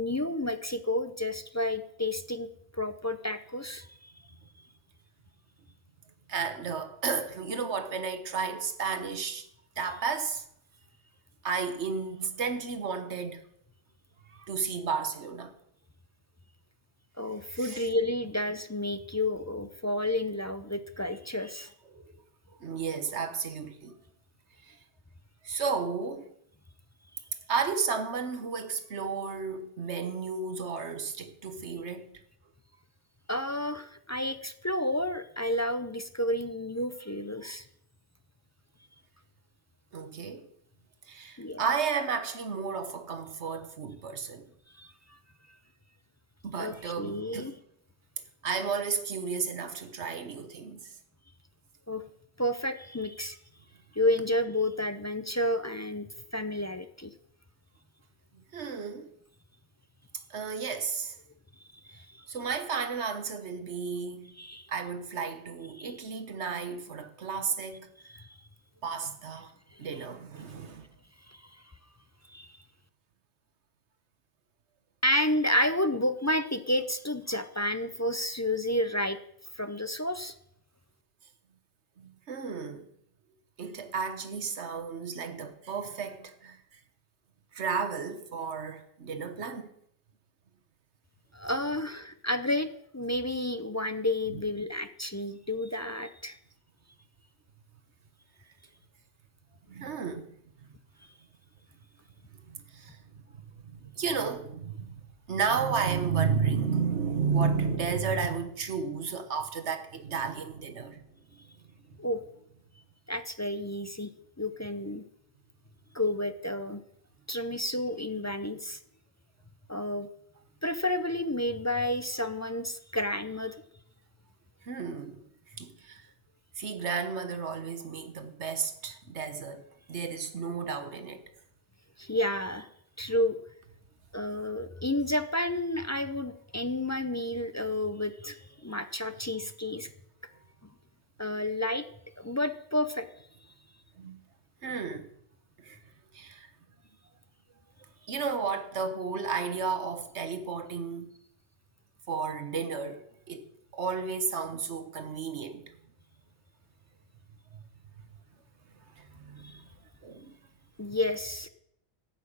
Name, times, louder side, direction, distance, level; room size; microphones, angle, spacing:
voice 1, 0.0-2.5 2.8-4.1 17.2-21.7 33.3-37.6 41.4-41.6 44.8-44.9 46.6-47.5 51.9-52.0 52.4-53.4 54.0-57.1 64.4-64.7 65.7-65.9 68.1-68.2 70.0-70.1 71.3-71.4 72.3-72.5 75.0-79.2 79.6-80.3 91.3-96.4 112.0-112.2 113.1-114.1 114.4-115.0 115.9-116.8 117.3-118.8 119.7-120.1 120.6-123.5 132.0-132.7 133.0-133.4 134.1-139.9 141.2-141.8 142.2-143.1 159.4-159.6 160.8-161.5, left 1 dB, 20° left, 0.5 m, -30 dB
voice 2, 6.3-9.5 9.8-10.4 11.4-13.4 14.3-15.5 17.5-17.9 21.8-22.1 22.6-24.0 24.7-24.8 25.4-26.3 27.5-32.1 39.9-40.5 41.1-44.5 46.4-47.5 48.4-50.9 58.5-59.1 60.3-61.2 62.3-64.3 64.7-67.9 68.8-69.5 69.8-70.9 82.0-82.9 83.6-86.8 87.5-89.7 91.4-91.7 94.3-94.4 99.7-100.3 102.5-103.0 103.6-104.9 105.3-111.0 124.6-125.2 125.6-126.1 126.6-129.6 129.9-131.2 144.0-144.2 144.6-145.1 145.6-145.8 146.1-146.5 148.1-151.1 152.1-153.5 153.7-155.8 157.5-157.6 159.0-159.7 160.0-160.3, right 5 dB, 80° right, 1.5 m, -33 dB
13.5 x 6.0 x 8.6 m
omnidirectional pair, 1.1 m